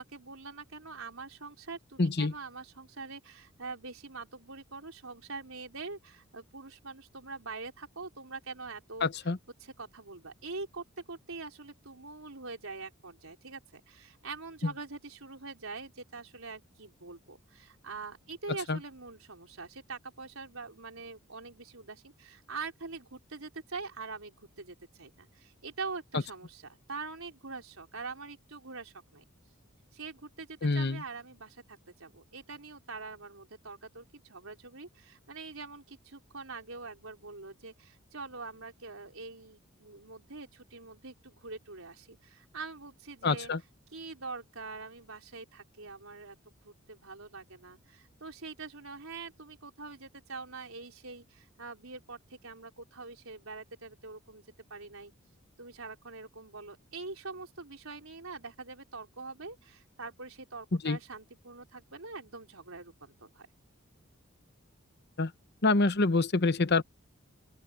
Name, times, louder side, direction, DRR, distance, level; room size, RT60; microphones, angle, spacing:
voice 1, 0.0-9.1 9.6-29.2 29.9-43.5 43.9-46.4 46.6-54.4 54.7-55.1 55.6-63.5, right 4 dB, 80° right, 4.1 m, -44 dB
voice 2, 2.0-2.3 9.0-9.4 18.7-18.8 30.6-31.0 43.2-43.6 60.8-61.0 65.2-65.3 65.6-66.8, left 3 dB, 50° left, 1.0 m, -26 dB
open air
head